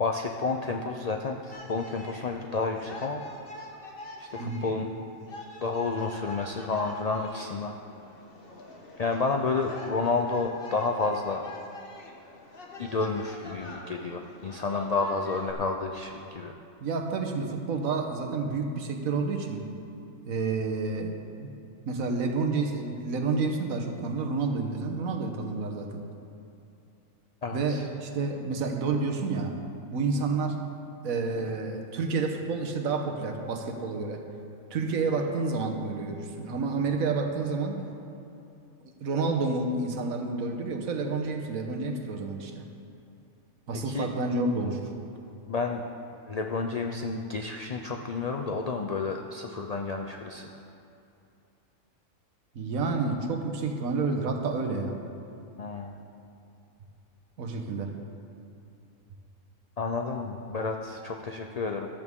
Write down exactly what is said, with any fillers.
basketbolun temposu zaten futbolun temposuna daha yüksek ama işte futbolun daha uzun sürmesi falan filan açısından. Yani bana böyle Ronaldo daha fazla idolmüş gibi geliyor. İnsanların daha fazla örnek aldığı kişi gibi. Ya tabii şimdi futbol daha zaten büyük bir sektör olduğu için ee, mesela LeBron James, LeBron James'in daha çok tanırlar, Ronaldo'yu mesela Ronaldo'yu tanırlar zaten. Evet. Ve işte mesela idol diyorsun ya, bu insanlar ee, Türkiye'de futbol işte daha popüler basketbola göre. Türkiye'ye baktığın zaman böyle görürsün ama Amerika'ya baktığın zaman Ronaldo mu insanların idolüdür yoksa LeBron James mi? LeBron James'tir o zaman işte. Asıl fark bence orada oluşur. Ben LeBron James'in geçmişini çok bilmiyorum da o da mı böyle sıfırdan gelmiş birisi? Yani çok yüksek ihtimalle öyledir. Hatta öyle ya. Hmm. O şekilde. Anladım Berat. Çok teşekkür ederim.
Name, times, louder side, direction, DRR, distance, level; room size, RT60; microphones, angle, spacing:
voice 1, 0.0-3.2 4.2-4.9 5.6-7.8 9.0-11.4 12.8-16.5 27.4-27.9 43.8-44.1 45.5-45.8 46.3-50.5 55.6-56.0 59.8-61.9, left 4 dB, 70° left, 3 dB, 0.3 m, -30 dB
sound 1, 1.5-15.5, left 2 dB, 45° left, 1.4 m, -45 dB
voice 2, 16.8-19.7 20.2-21.5 21.9-26.0 27.5-29.6 29.9-30.6 31.0-34.2 34.7-37.8 38.8-42.6 43.7-44.9 52.5-55.0 57.4-58.0, right 4 dB, 80° right, 4 dB, 1.5 m, -29 dB
14.0 x 12.0 x 3.7 m, 2.7 s
omnidirectional pair, 1.4 m